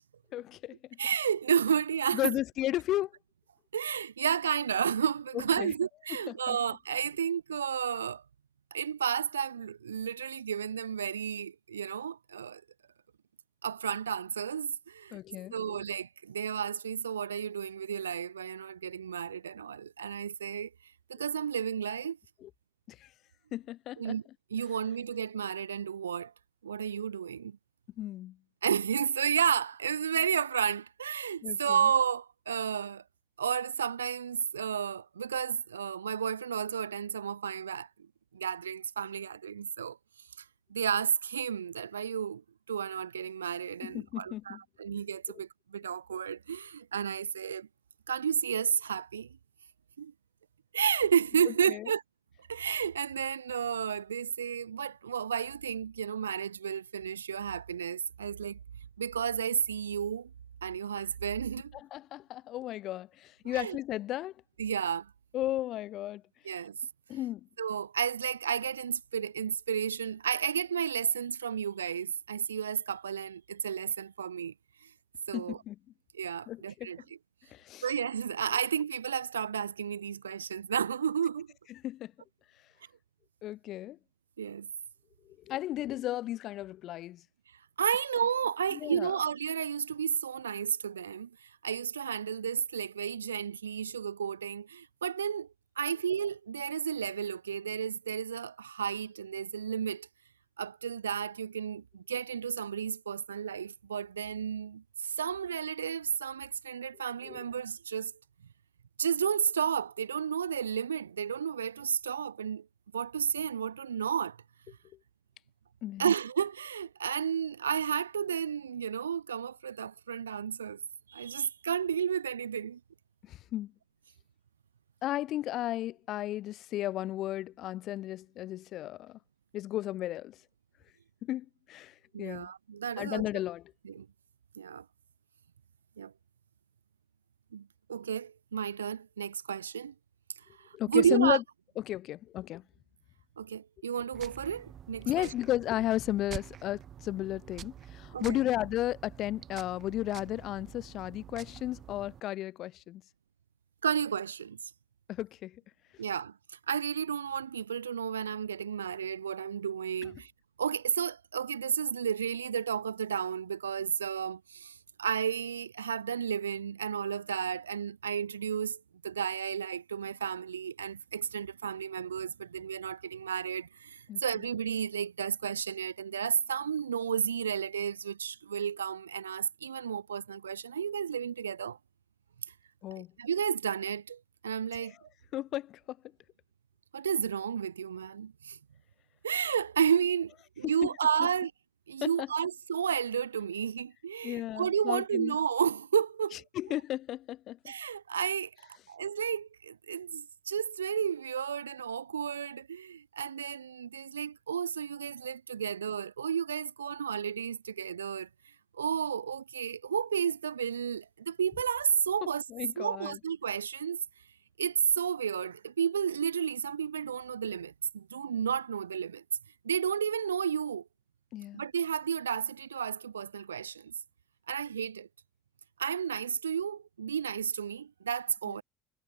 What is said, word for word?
Okay. Nobody Because asked. they're scared of you? Yeah, kind of. Okay. Because uh, I think uh, in past I've l- literally given them very, you know, uh, upfront answers. Okay. So like they have asked me, so what are you doing with your life? Why you're not getting married and all? And I say, because I'm living life. And you want me to get married and do what? What are you doing? Hmm. So yeah, it was very upfront. Okay. So uh, or sometimes uh, because uh, my boyfriend also attends some of my va- gatherings, family gatherings. So they ask him that why you two are not getting married and all of that, and he gets a bit bit awkward, and I say, can't you see us happy? Okay. And then uh, they say, but wh- why you think, you know, marriage will finish your happiness? I was like, because I see you and your husband. Oh my God. You actually said that? Yeah, Oh my God. yes. So I was like, I get inspir- inspiration. I, I get my lessons from you guys. I see you as couple and it's a lesson for me. So yeah, Okay. definitely. So yes, I, I think people have stopped asking me these questions now. Okay. Yes. I think they deserve these kind of replies. I know. I, you Yeah. know, earlier I used to be so nice to them. I used to handle this like very gently, sugarcoating. But then I feel there is a level, okay? There is there is a height and there's a limit. Up till that you can get into somebody's personal life. But then some relatives, some extended family members just just don't stop. They don't know their limit. They don't know where to stop and what to say and what to not. Mm. And I had to then, you know, come up with upfront answers. I just can't deal with anything. I think I I just say a one word answer and just uh, just uh, just go somewhere else. Yeah, Yeah, that is I've done that a also lot. a thing. Yeah, yep. Okay, my turn. Next question. Okay, Would you similar. rather? Okay, okay, okay. Okay, you want to go for it? Next Yes, question. because I have a similar a similar thing. Would you Okay. rather attend? Uh, would you rather answer shadi questions or career questions? Career questions. Okay. Yeah, I really don't want people to know when I'm getting married, what I'm doing. Okay, so okay, this is li- really the talk of the town because um, I have done live-in and all of that, and I introduced the guy I like to my family and extended family members, but then we are not getting married. So Okay. everybody like does question it, and there are some nosy relatives which will come and ask even more personal question. Are you guys living together? Oh. Have you guys done it? And I'm like, Oh my God. what is wrong with you, man? I mean, you are you are so elder to me. Yeah. What do you How want to can know? you? I it's like it's just very weird and awkward. And then there's like, oh, so you guys live together. Oh, you guys go on holidays together. Oh, okay. Who pays the bill? The people ask so Oh pers- my so God. personal questions. It's so weird. People literally, some people don't know the limits. Do not know the limits. They don't even know you, Yeah. but they have the audacity to ask you personal questions. And I hate it. I'm nice to you, be nice to me. That's all.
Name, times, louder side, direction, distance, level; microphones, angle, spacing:
voice 1, 0.3-0.8 2.1-3.1 5.3-5.7 6.3-6.6 15.1-15.8 22.4-22.5 22.9-23.1 23.5-24.2 28.0-28.4 31.4-31.9 43.8-44.6 45.3-45.4 51.5-51.9 61.7-64.3 65.3-66.2 67.1-67.5 75.3-75.8 76.5-76.9 77.5-77.9 81.8-82.1 83.4-84.0 85.3-87.2 88.7-89.1 107.2-107.4 115.8-116.1 123.2-123.7 125.0-129.2 129.5-130.4 131.2-132.5 133.0-133.6 140.7-141.4 141.9-142.6 145.1-153.0 155.1-155.6 160.0-160.1 174.1-174.4 182.8-183.1 184.8-185.0 185.3-186.0 192.0-192.3 194.2-195.4 196.5-197.6 212.5-213.2 221.3-221.6 228.5-228.6, left 14 dB, 55° left, 0.6 m, -34 dB
voice 2, 1.0-2.3 3.7-8.2 8.7-12.6 13.6-15.2 15.5-20.7 21.1-22.2 24.0-24.2 24.5-26.3 26.6-27.6 28.6-33.0 33.4-37.9 38.3-40.0 40.7-42.4 42.7-47.7 48.1-49.3 50.0-50.1 50.7-52.0 52.5-58.6 59.0-60.3 60.6-61.7 63.5-63.8 64.6-65.1 66.4-66.8 67.6-74.5 75.3-75.6 76.1-77.0 77.8-81.5 84.4-84.7 87.8-91.3 91.6-95.5 95.8-100.1 100.6-108.1 109.0-112.7 112.9-114.4 116.0-120.8 121.1-122.8 132.1-133.3 133.8-134.1 134.6-134.8 136.0-136.1 137.5-139.9 140.9-141.4 143.4-145.3 148.1-148.4 153.8-154.6 156.0-156.3 156.7-160.3 160.6-181.8 183.2-185.1 186.9-188.6 189.2-190.3 190.6-191.5 191.9-196.4 197.7-198.5 198.9-208.3 208.8-212.4 212.8-214.0 214.6-219.2 219.6-220.8 221.5-223.9 224.5-225.1 225.8-228.6, right 8 dB, 80° right, 0.5 m, -32 dB
sound 1, 144.1-152.2, right 9 dB, 45° right, 1.0 m, -47 dB
figure-of-eight pair, 55°, 0 cm